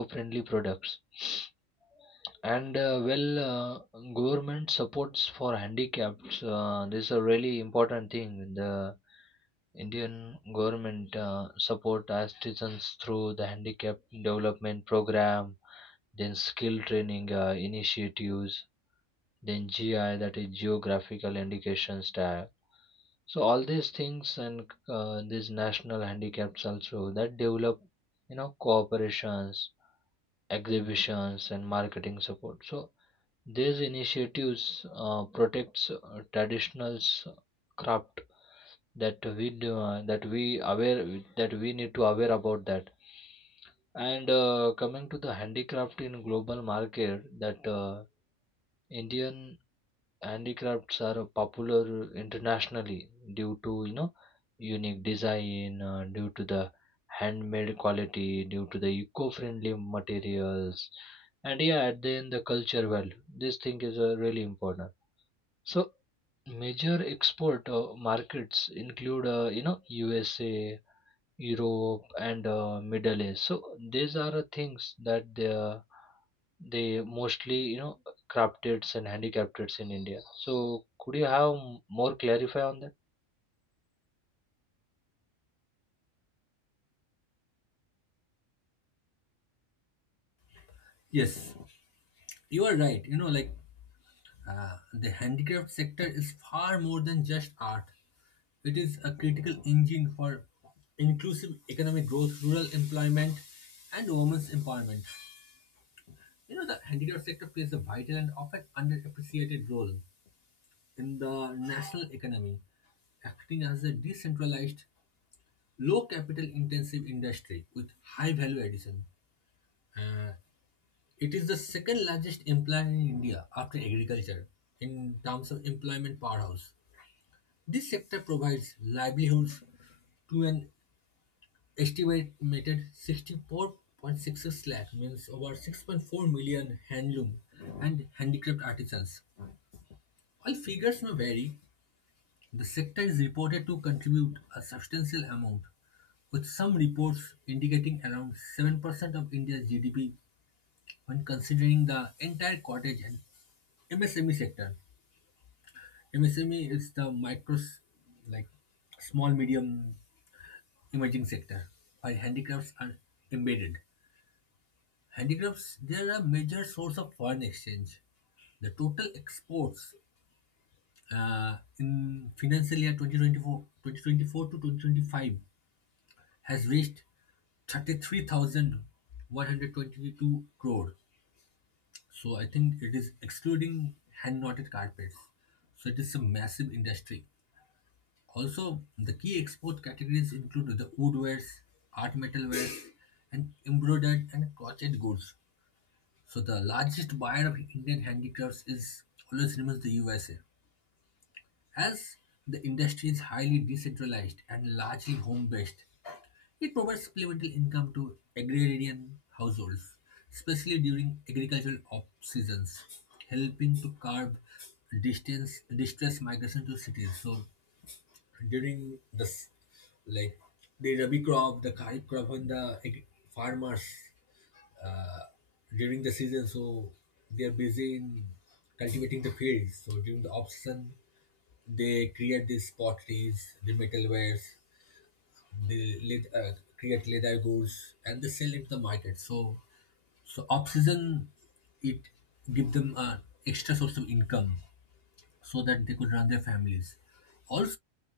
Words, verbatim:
friendly products. And uh, well uh, government supports for handicaps, uh, this is a really important thing. The Indian government uh, support our citizens through the handicap development program, then skill training uh, initiatives, then G I, that is geographical indications tag. So all these things and uh, these national handicaps also that develop, you know, cooperations, exhibitions and marketing support. So these initiatives uh, protects uh, traditionals craft that we do, uh, that we aware that we need to aware about that. And uh, coming to the handicraft in global market, that uh, Indian handicrafts are popular internationally due to, you know, unique design, uh, due to the handmade quality, due to the eco-friendly materials, and yeah, at the end the culture value. This thing is uh, really important. So major export uh, markets include, uh, you know, U S A, Europe, and uh, Middle East. So these are the things that they are, they mostly, you know, crafted and handicrafted in India. So could you have m- more clarify on that? Yes, you are right. You know, like uh, the handicraft sector is far more than just art. It is a critical engine for inclusive economic growth, rural employment, and women's empowerment. You know, the handicraft sector plays a vital and often underappreciated role in the national economy, acting as a decentralized, low capital intensive industry with high value addition. Uh, it is the second largest employer in India after agriculture in terms of employment powerhouse. This sector provides livelihoods to an estimated sixty-four point six six lakh, means over six point four million handloom and handicraft artisans. While figures may vary, the sector is reported to contribute a substantial amount, with some reports indicating around seven percent of India's G D P when considering the entire cottage and M S M E sector. M S M E is the micros, like small medium emerging sector, while handicrafts are embedded. Handicrafts, they are a major source of foreign exchange. The total exports uh, in financial year twenty twenty-four, twenty twenty-four to twenty twenty-five has reached thirty-three thousand one hundred twenty-two crore. So I think it is excluding hand knotted carpets. So it is a massive industry. Also, the key export categories include the woodwares, art metalwares, and embroidered and crochet goods. So the largest buyer of Indian handicrafts is always remains the U S A. As the industry is highly decentralized and largely home-based, it provides supplemental income to agrarian households, especially during agricultural off-seasons, helping to curb distance distress migration to cities. So during the s- like the rabi crop, the kharif crop, when the ag- farmers uh, during the season, so they are busy in cultivating the fields. So during the off season, they create these potteries, the metalwares, they let, uh, create leather goods, and they sell it to the market. So, so off season, it give them an extra source of income so that they could run their families. Also,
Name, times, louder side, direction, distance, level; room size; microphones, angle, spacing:
voice 1, 0.0-1.5 2.0-9.3 9.7-18.6 19.4-22.5 23.3-27.8 28.3-29.7 30.5-32.9 33.5-37.3 37.8-38.1 38.5-48.0 48.9-49.6 50.2-54.3 54.6-56.7 57.1-64.9 65.7-65.9 66.5-70.8 71.4-76.1 76.6-77.9 78.3-80.8 81.1-82.9, left 2 dB, ahead, 0.4 m, -32 dB
voice 2, 91.1-91.8 92.3-93.5 94.2-97.8 98.6-100.4 101.0-105.6 106.1-110.0 111.0-112.6 113.2-114.8 115.8-119.0 119.9-120.4 121.2-124.5 124.8-126.7 127.0-127.1 127.7-130.0 130.3-130.7 131.8-133.8 134.0-139.6 140.4-141.6 142.5-145.6 146.3-150.2 151.1-153.2 153.9-154.8 155.7-157.8 158.2-158.4 159.0-159.9 160.3-160.6 160.9-161.7 162.0-163.0 163.3-163.8 165.1-168.0 168.4-169.9 171.1-175.4 176.4-177.0 177.7-178.8 179.3-180.9 182.1-185.2 185.8-187.2 188.3-191.6 191.9-192.9 193.3-195.3 196.3-199.0 199.3-200.4 201.7-202.2 202.5-205.7 206.0-206.3 206.6-217.4 217.9-218.0 218.3-219.5 219.7-220.4 220.8-223.0 223.4-224.1 224.5-225.3 225.7-226.9 227.3-228.3 228.8-230.9 231.7-234.5 234.9-235.0 235.5-239.6 240.3-241.3 241.8-242.0 242.5-244.7 245.4-246.9 247.5-247.8, left 8 dB, 60° left, 0.7 m, -32 dB
5.9 x 2.0 x 2.2 m
omnidirectional pair, 1.4 m